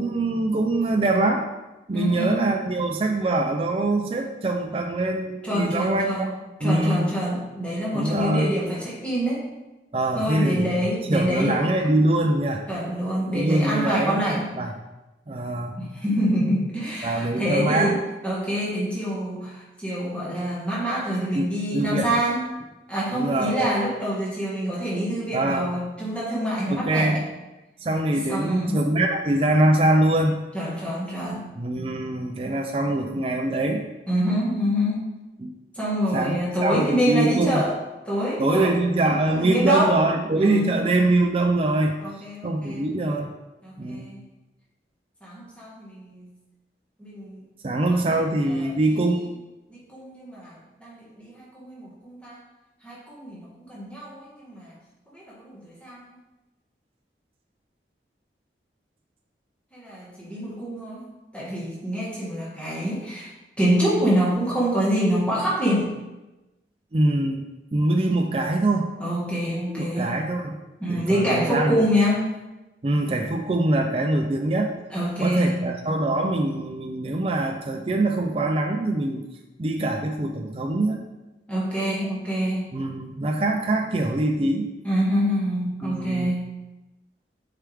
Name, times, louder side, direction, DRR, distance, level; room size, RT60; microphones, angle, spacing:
voice 1, 0.0-1.5 1.9-6.3 6.6-7.1 7.9-8.5 9.9-10.8 11.1-12.6 13.3-14.7 15.3-15.7 17.0-18.0 21.3-22.1 23.1-23.7 25.3-25.7 26.7-27.2 27.8-30.4 31.6-33.8 35.4-35.5 36.1-37.6 38.4-41.9 42.4-43.3 43.8-44.1 47.6-49.3 66.9-67.4 67.7-68.9 69.7-70.6 70.9-71.8 72.8-74.8 75.2-79.3 79.6-81.0 82.7-84.7 85.8-86.3, right 2 dB, 30° right, 2 dB, 0.4 m, -23 dB
voice 2, 1.9-2.5 5.4-6.3 6.6-9.4 10.1-11.6 12.7-14.5 15.8-18.0 18.2-22.5 22.9-27.2 28.3-28.8 30.5-31.5 34.1-35.0 35.7-37.7 38.1-40.0 40.3-40.8 42.0-42.9 43.6-44.2 45.2-46.3 47.0-47.4 47.9-48.2 48.5-49.1 49.7-52.4 52.8-54.7 55.1-56.0 59.7-63.3 63.6-65.9 69.0-70.2 70.8-72.3 74.9-75.6 81.5-82.7 84.8-86.6, equal, 5° left, -8 dB, 1.7 m, -26 dB
7.8 x 4.7 x 3.5 m, 1.0 s
head